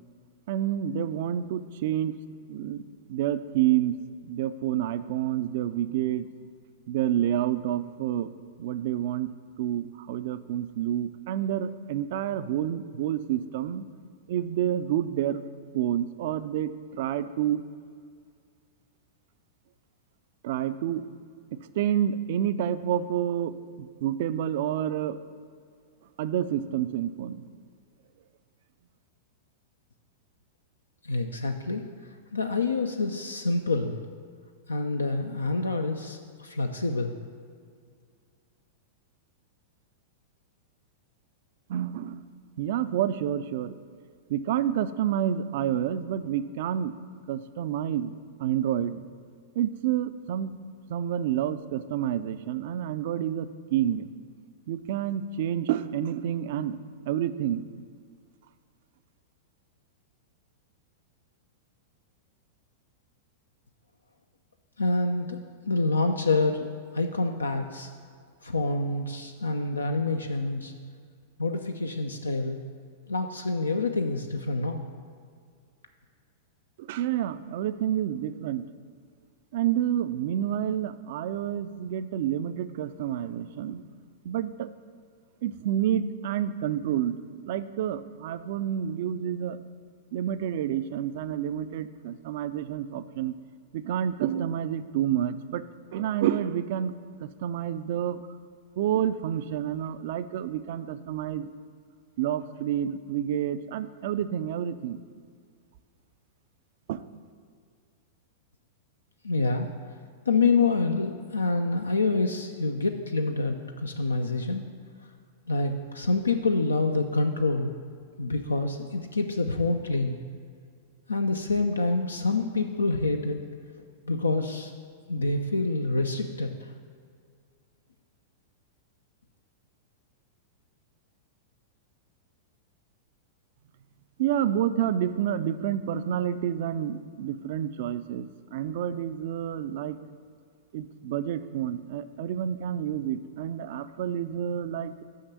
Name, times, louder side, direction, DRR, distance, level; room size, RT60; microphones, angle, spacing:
voice 1, 0.5-2.2 2.5-2.8 3.1-6.3 6.9-8.3 8.6-9.3 9.6-13.8 14.3-15.5 15.7-17.6 20.4-21.0 21.5-25.2 26.2-27.4 41.7-43.7 44.3-46.9 47.3-49.0 49.6-50.5 50.9-54.1 54.7-56.8 57.1-57.7 76.8-78.7 79.5-83.8 84.2-84.7 85.4-89.6 90.1-93.3 93.7-95.7 95.9-96.9 97.2-98.2 98.8-101.5 102.2-105.0 106.9-107.1 134.2-140.0 140.7-145.0, right 10 dB, 50° right, 13 dB, 0.3 m, -29 dB
voice 2, 31.0-31.8 32.3-34.0 34.7-37.2 64.8-65.4 65.7-66.7 66.9-67.9 68.4-70.7 71.4-72.6 73.1-74.9 109.2-109.7 110.3-114.6 115.5-117.7 118.2-120.2 121.1-123.4 124.0-124.7 125.1-126.7, left 3 dB, 80° left, 6 dB, 0.4 m, -27 dB
6.4 x 5.8 x 7.2 m, 2.1 s
figure-of-eight pair, 95°, 0 cm